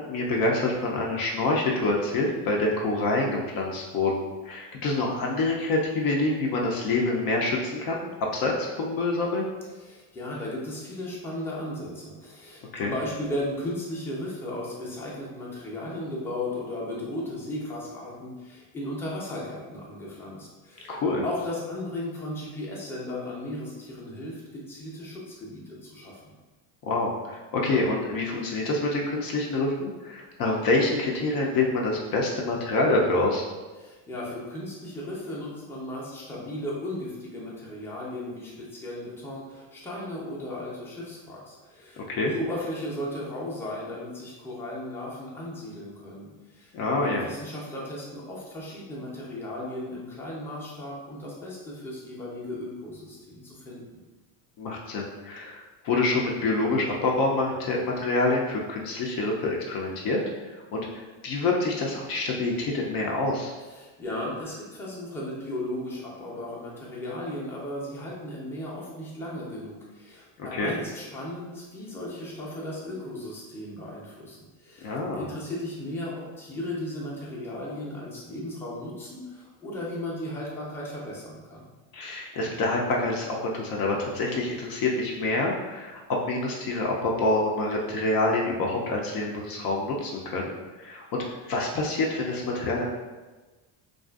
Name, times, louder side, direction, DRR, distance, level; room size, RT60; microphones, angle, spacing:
voice 1, 0.1-9.5 12.7-12.9 20.9-21.2 26.8-33.4 42.0-42.3 46.7-47.2 54.6-63.5 70.4-70.7 74.8-75.2 81.9-92.8, left 2 dB, 50° left, -1 dB, 0.5 m, -27 dB
voice 2, 9.7-21.0 21.2-26.2 33.8-46.7 47.0-54.0 63.7-81.7, left 1 dB, 5° left, -6 dB, 0.5 m, -36 dB
2.5 x 2.3 x 2.3 m, 1.2 s
supercardioid pair, 105°, 44 cm